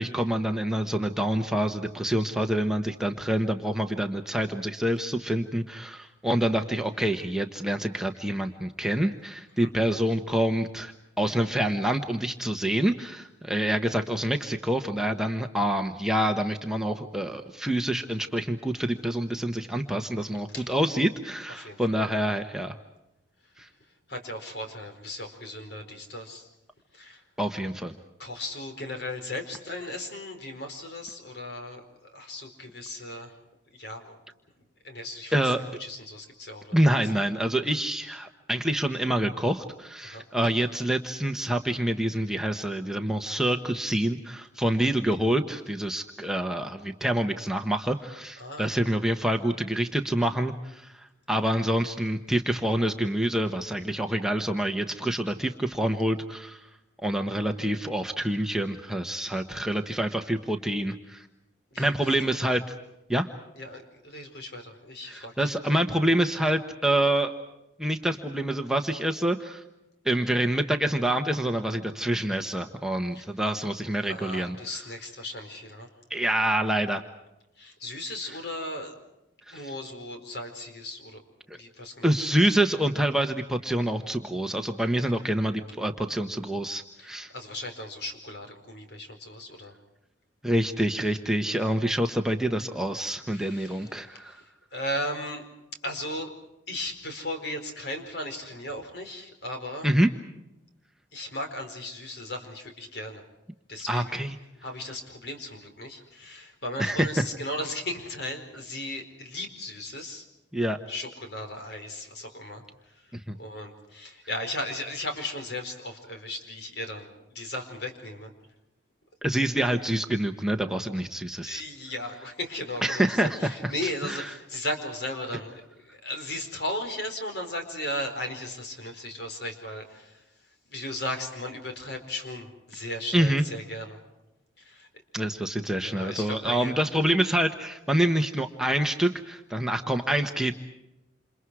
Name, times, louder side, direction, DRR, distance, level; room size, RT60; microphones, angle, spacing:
voice 1, 0.0-22.8 23.6-23.7 27.4-27.9 35.3-35.6 36.7-56.7 57.0-61.3 61.8-62.6 63.1-63.3 65.1-67.3 67.8-69.6 70.0-74.6 76.1-77.0 79.5-79.7 82.0-87.3 90.4-94.4 99.8-100.1 103.9-104.3 106.8-107.1 110.5-110.8 113.1-113.4 119.2-121.6 122.8-123.4 123.8-124.3 133.1-133.4 135.1-140.6, right 1 dB, 5° right, 4 dB, 1.1 m, -27 dB
voice 2, 21.6-22.0 24.1-26.5 26.9-27.2 28.2-33.4 33.7-34.2 34.8-36.8 40.0-40.2 48.4-48.8 61.7-62.4 63.6-65.5 73.1-73.2 74.0-75.9 77.6-79.0 79.5-81.2 81.5-82.3 85.1-85.2 87.0-89.8 93.3-95.4 95.8-96.3 96.7-99.9 101.1-103.2 103.7-104.2 104.6-110.3 110.9-118.3 121.4-130.3 130.7-134.0 134.6-134.9 135.8-136.8, left 1 dB, 60° left, 5 dB, 4.6 m, -36 dB
28.5 x 28.0 x 4.8 m, 0.94 s
head